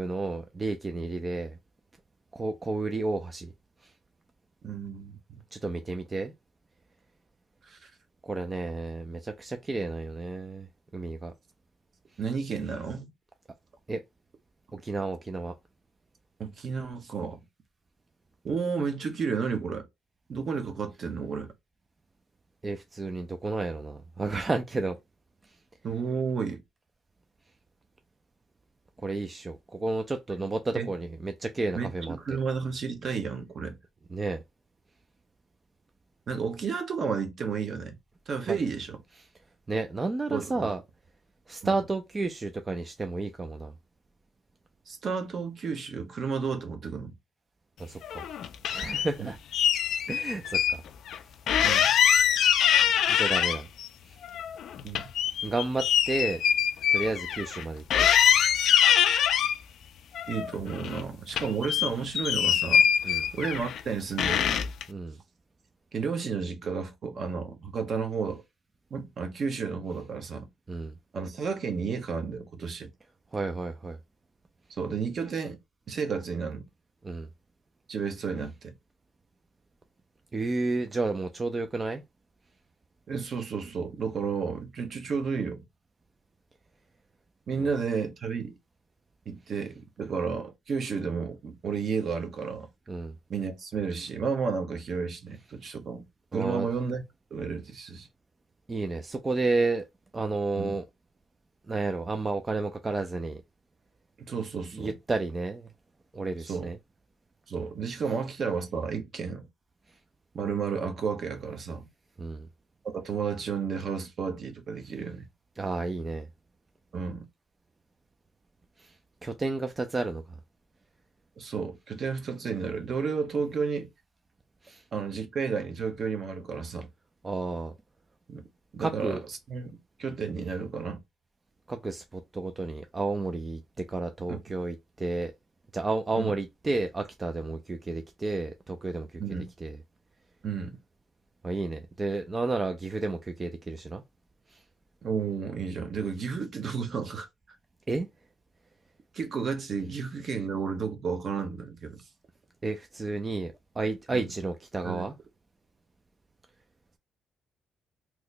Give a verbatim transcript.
の利益の入りで小売り大橋、うん、ちょっと見てみて。これねめちゃくちゃ綺麗なんよね、海が。何県なの？あえ沖縄沖縄沖縄か。おーめっちゃ綺麗。何これ、どこにかかってんのこれ。え普通にどこなんやろな、わからんけど。おーいこれいいっしょ。ここのちょっと登ったところにめっちゃ綺麗なカフェもあって。車で走りたいやんこれ。ねえなんか沖縄とかまで行ってもいいよね。多分フェリーでしょ。ね、なんならさ、スタート九州とかにしてもいいかもな。スタート九州、車どうやって持ってくの？あ、そっか。そっか。じゃダメだ。頑張って、とりあえず九州まで行って。いいと思うな。しかも俺さ、面白いのがさ、うん、俺も秋田に住んでる。うん両親の実家があの博多の方あ九州の方だからさ、うん、あの佐賀県に家買うんだよ今年。はいはいはい。そうでに拠点生活になるの。うん。一別荘になって。えー、じゃあもうちょうどよくない？えそうそうそう。だからちょちょちょうどいいよ。みんなで旅行ってだから九州でも俺家があるから、うん、みんな住めるし、まあまあなんか広いしね、土地とかも車も呼んでとか入れるし。いいね。そこであのーうん、なんやろあんまお金もかからずにそうそうそうゆったりね折れるしね。そうそうでしかも秋田はさ一軒丸々開くわけやからさ、うん、なんか友達呼んでハウスパーティーとかできるよね。ああいいね。うん拠点がふたつあるのか。そう、拠点ふたつになる。で、俺は東京に、あの実家以外に東京にもあるからさ。ああ。だから拠点になるかな。各スポットごとに青森行ってから東京行って、うん、じゃあ 青, 青森行って、うん、秋田でも休憩できて、東京でも休憩できて。うん。うん、あいいね。で、なんなら岐阜でも休憩できるしな。おおいいじゃん。で、岐阜ってどこなのか。え結構ガチで岐阜県が俺どこかわからんだけど。え、普通に愛、愛知の北側、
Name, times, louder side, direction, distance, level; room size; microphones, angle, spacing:
voice 1, 0.0-1.6 2.3-3.5 3.8-3.9 5.5-6.3 8.2-10.7 10.9-11.3 13.9-14.0 14.7-15.5 22.6-25.0 29.0-32.2 34.1-34.4 38.5-38.6 39.7-40.8 41.5-43.7 47.8-48.3 48.7-49.4 50.1-50.8 53.1-53.7 54.1-54.2 55.4-56.4 56.9-58.1 63.0-63.3 64.9-65.2 70.7-71.0 73.3-74.0 77.0-77.3 80.3-82.0 87.6-87.7 92.9-93.1 96.3-96.7 98.7-99.9 100.1-100.9 101.7-103.4 104.7-105.7 106.1-106.8 112.2-112.5 115.6-116.3 118.8-118.9 119.2-120.4 124.6-124.8 127.2-127.7 128.8-129.2 131.7-135.3 135.7-139.2 139.6-139.8 141.4-144.0 144.5-144.6 147.9-148.1 152.6-155.1, right 3 dB, 25° right, 0.4 m, -31 dB
voice 2, 4.6-5.2 7.7-7.9 12.2-13.1 16.4-17.4 18.4-19.9 20.3-21.5 25.8-26.6 30.7-30.9 31.7-33.8 36.3-38.0 38.3-39.0 40.3-40.7 41.6-41.7 44.9-47.1 49.2-49.3 51.6-51.9 54.8-55.1 60.3-64.6 65.9-68.4 68.9-70.5 71.1-72.9 74.8-75.6 75.9-76.7 77.9-78.7 83.1-85.6 87.5-88.5 89.3-92.7 93.3-96.0 96.3-97.0 97.3-98.1 100.6-100.8 104.2-105.0 106.5-106.7 107.5-109.5 110.3-111.9 112.8-115.3 116.9-117.2 121.4-123.9 124.9-126.9 128.3-128.4 128.7-129.2 129.5-131.0 134.3-134.4 136.1-136.3 139.2-139.5 140.4-140.7 145.0-147.3 149.1-152.0 154.1-154.3 154.8-155.0, right 5 dB, 50° right, 0.8 m, -32 dB
sound 1, 48.0-49.1 49.5-50.8 51.1-51.2 51.5-53.9 54.2-57.6 57.9-59.6 60.2-61.0 61.3-63.8 64.2-64.8, left 9 dB, 75° left, 0.3 m, -24 dB
2.9 x 2.1 x 3.8 m
cardioid pair, 105°, 0 cm